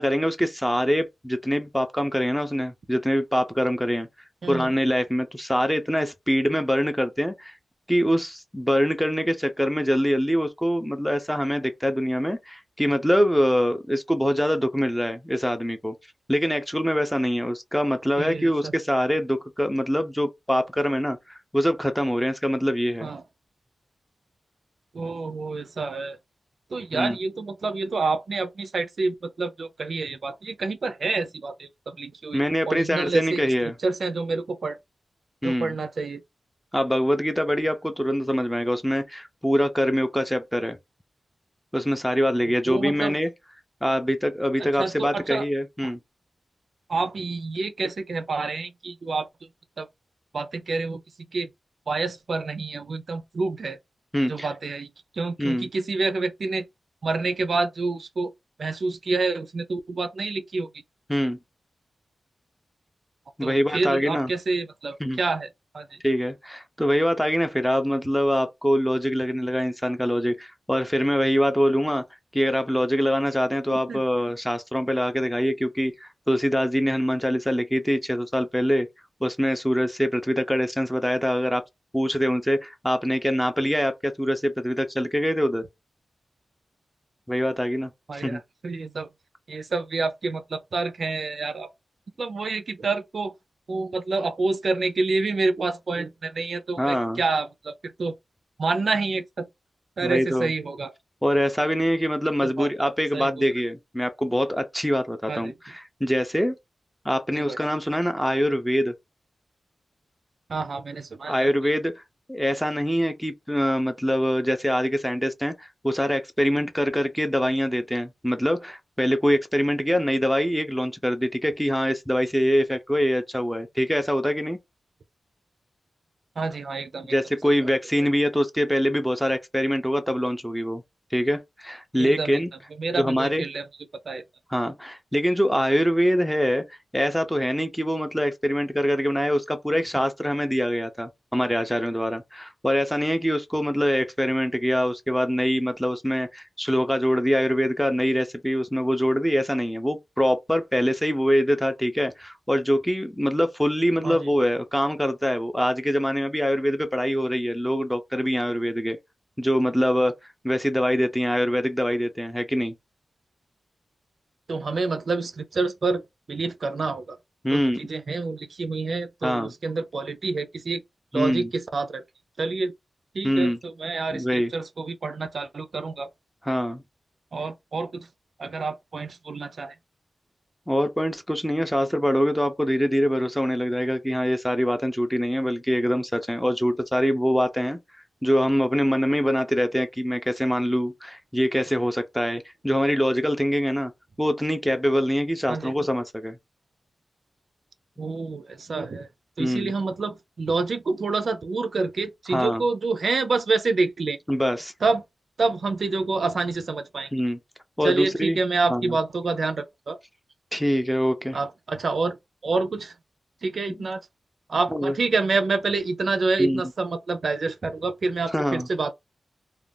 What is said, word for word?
करेंगे, उसके सारे जितने भी पाप काम करे हैं ना उसने, जितने भी पाप कर्म करे हैं हम्म। पुराने लाइफ में, तो सारे इतना स्पीड में बर्न करते हैं कि उस बर्न करने के चक्कर में जल्दी जल्दी उसको, मतलब ऐसा हमें दिखता है दुनिया में कि मतलब अ, इसको बहुत ज्यादा दुख मिल रहा है इस आदमी को। लेकिन एक्चुअल में वैसा नहीं है, उसका मतलब है कि नहीं उसके सब। सारे दुख का मतलब जो पाप कर्म है ना वो सब खत्म हो रहे हैं, इसका मतलब ये है। हाँ। ओहो ऐसा है। तो यार हम्म। ये तो मतलब ये तो आपने अपनी साइड से मतलब जो कही है ये बात, ये कहीं पर है ऐसी बातें मतलब लिखी हुई मैंने अपनी साइड ओरिजिनल से नहीं ऐसे कही है। स्क्रिप्चर्स हैं जो मेरे को पढ़ जो हम्म। पढ़ना चाहिए? आप भगवत गीता पढ़िए, आपको तुरंत समझ में आएगा, उसमें पूरा कर्मयोग का चैप्टर है, उसमें सारी बात लिखी है जो तो भी मतलब मैंने अभी तक अभी तक अच्छा आपसे तो बात अच्छा, कही है। हम्म। आप ये कैसे कह पा रहे हैं कि जो आप जो मतलब बातें कह रहे हो वो किसी के बायस पर नहीं है, वो एकदम प्रूव्ड है हम्म। जो बातें हैं? क्यों? क्योंकि हम्म। किसी व्यक्ति व्यक्ति ने मरने के बाद जो उसको महसूस किया है उसने तो वो बात नहीं लिखी होगी। हम्म। तो वही बात आ फिर गई ना। आप कैसे मतलब हम्म। क्या है? हाँ जी। ठीक है, तो वही बात आ गई ना, फिर आप मतलब आपको लॉजिक लगने लगा, इंसान का लॉजिक। और फिर मैं वही बात बोलूंगा कि अगर आप लॉजिक लगाना चाहते हैं तो आप अ, शास्त्रों पे लगा के दिखाइए, क्योंकि तुलसीदास जी ने हनुमान चालीसा लिखी थी छह सौ साल पहले, उसमें सूरज से पृथ्वी तक का डिस्टेंस बताया था। अगर आप पूछते उनसे आपने क्या नाप लिया है, आप क्या सूरज से पृथ्वी तक चल के गए थे उधर? वही बात आ गई ना। हाँ यार, तो ये सब ये सब भी आपके मतलब तर्क हैं यार। आप मतलब वो है कि तर्क को वो मतलब अपोज करने के लिए भी मेरे पास पॉइंट नहीं है, तो मैं हाँ, क्या मतलब फिर तो मानना ही एक तरह वही से तो। सही होगा। और ऐसा भी नहीं है कि मतलब तो मजबूरी, बात आप एक सही बात बोल रहे देखिए, मैं आपको बहुत अच्छी बात हो। हाँ बताता हूँ। जी। जैसे आपने जी उसका बताइए। नाम सुना है ना, आयुर्वेद। हाँ हाँ मैंने सुना है नाम ये। आयुर्वेद ऐसा नहीं है कि अ, मतलब जैसे आज के साइंटिस्ट हैं वो सारा एक्सपेरिमेंट कर करके दवाइयां देते हैं। मतलब पहले कोई एक्सपेरिमेंट किया, नई दवाई एक लॉन्च कर दी, ठीक है कि हाँ इस दवाई से ये इफेक्ट हुआ, ये अच्छा हुआ है, ठीक है, ऐसा होता है कि नहीं? हाँ जी हाँ, एकदम एकदम जैसे सही कोई बात बोल रहे वैक्सीन हैं। भी है तो उसके पहले भी बहुत सारा एक्सपेरिमेंट होगा तब लॉन्च होगी वो, ठीक है। एकदम लेकिन एकदम, मेरा जो भी वो हमारे, फील्ड है, मुझे पता है। हाँ, लेकिन जो आयुर्वेद है ऐसा तो है नहीं कि वो मतलब एक्सपेरिमेंट कर करके बनाया है, उसका पूरा एक शास्त्र हमें दिया गया था हमारे आचार्यों द्वारा। और ऐसा नहीं है कि उसको मतलब एक्सपेरिमेंट किया उसके बाद नई मतलब उसमें श्लोका जोड़ दिया आयुर्वेद का, नई रेसिपी उसमें वो जोड़ दी, ऐसा नहीं है। वो प्रॉपर पहले से ही वो वेद था, ठीक है। और जो कि मतलब फुल्ली हाँ मतलब जी। वो है, काम करता है वो। आज के जमाने में भी आयुर्वेद पे पढ़ाई हो रही है, लोग डॉक्टर भी हैं आयुर्वेद के, जो मतलब वैसी दवाई देती हैं, आयुर्वेदिक दवाई देते हैं, है कि नहीं? तो हमें मतलब स्क्रिप्चर्स पर बिलीव करना होगा। जो हम्म। चीजें हैं वो लिखी हुई हैं तो हाँ। उसके अंदर क्वालिटी है, किसी एक हम्म। लॉजिक के साथ रखें। चलिए ठीक है, तो मैं यार हम्म। वही। स्क्रिप्चर्स को भी पढ़ना चालू करूंगा। हाँ। और और कुछ अगर आप पॉइंट्स बोलना चाहें? और पॉइंट्स कुछ नहीं है, शास्त्र पढ़ोगे तो आपको धीरे धीरे भरोसा होने लग जाएगा कि हाँ ये सारी बातें झूठी नहीं है बल्कि एकदम सच हैं। और झूठ सारी वो बातें हैं जो हम अपने मन में ही बनाते रहते हैं कि मैं कैसे मान लूँ, ये कैसे हो सकता है। जो हमारी लॉजिकल थिंकिंग है ना वो उतनी कैपेबल नहीं है कि हाँ शास्त्रों जी। को समझ सके। ओ ऐसा है। तो इसीलिए हम्म। हम मतलब लॉजिक को थोड़ा सा दूर करके चीजों हाँ, को जो है बस वैसे देख लें, बस। तब तब हम चीजों को आसानी से समझ पाएंगे। हम्म। और चलिए दूसरी, ठीक है, मैं हाँ, आपकी बातों का ध्यान रखूंगा। ठीक है, ओके। आप अच्छा, और और कुछ? ठीक है इतना आप, हाँ, ठीक है, मैं मैं पहले इतना जो है इतना हम्म। सब मतलब डाइजेस्ट करूंगा, फिर मैं आपसे फिर हाँ, से बात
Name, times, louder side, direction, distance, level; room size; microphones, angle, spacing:
voice 1, 0.0-4.1 4.5-7.5 7.9-15.9 16.3-23.1 26.9-27.2 32.3-33.7 35.4-35.7 36.7-40.8 41.7-43.3 43.8-46.0 54.1-54.5 55.4-55.7 61.1-61.4 63.4-64.3 65.0-65.2 66.0-72.0 72.3-78.9 79.2-81.6 81.9-85.6 87.3-88.4 96.8-97.2 100.0-100.5 101.2-106.5 107.0-108.9 111.3-112.0 112.3-124.6 127.1-130.8 131.1-132.5 133.0-133.5 134.5-136.6 136.9-159.0 159.4-160.1 160.4-162.7 167.4-167.8 169.2-169.5 171.1-171.5 173.2-173.6 174.1-174.5 176.4-176.8 180.7-187.8 188.2-193.9 194.2-196.4 199.4-199.7 202.3-202.6 204.3-204.7 207.1-207.4 207.8-208.4 208.7-208.9 210.5-211.4 214.7-214.9 216.4-216.6 218.3-218.7, equal, 5° left, 0.4 m, -24 dB
voice 2, 18.2-18.7 23.0-23.2 24.9-26.2 26.7-32.4 32.7-34.8 35.4-36.2 42.4-43.2 44.6-45.4 46.9-49.3 49.8-49.9 50.3-51.0 51.3-51.5 51.9-53.8 54.3-56.7 57.0-58.3 58.6-60.7 63.4-65.5 65.7-66.0 73.7-74.0 88.1-89.1 89.5-91.7 92.2-93.3 93.7-98.2 98.6-99.5 100.0-100.9 102.4-103.5 105.3-105.5 107.3-107.6 110.5-111.7 126.4-127.2 127.4-127.5 132.0-132.4 132.8-133.7 134.1-134.2 154.0-154.2 164.5-166.0 166.3-167.2 167.5-170.8 171.1-172.0 172.4-172.7 173.1-176.1 177.3-178.1 178.4-179.7 195.5-195.8 198.0-199.1 199.4-204.2 204.8-205.0 205.4-207.1 207.8-210.0 211.3-212.2 212.4-212.9 213.4-214.0 214.5-218.9, right 3 dB, 60° right, 0.4 m, -28 dB
2.4 x 2.2 x 3.3 m
wide cardioid pair, 145°, 0 cm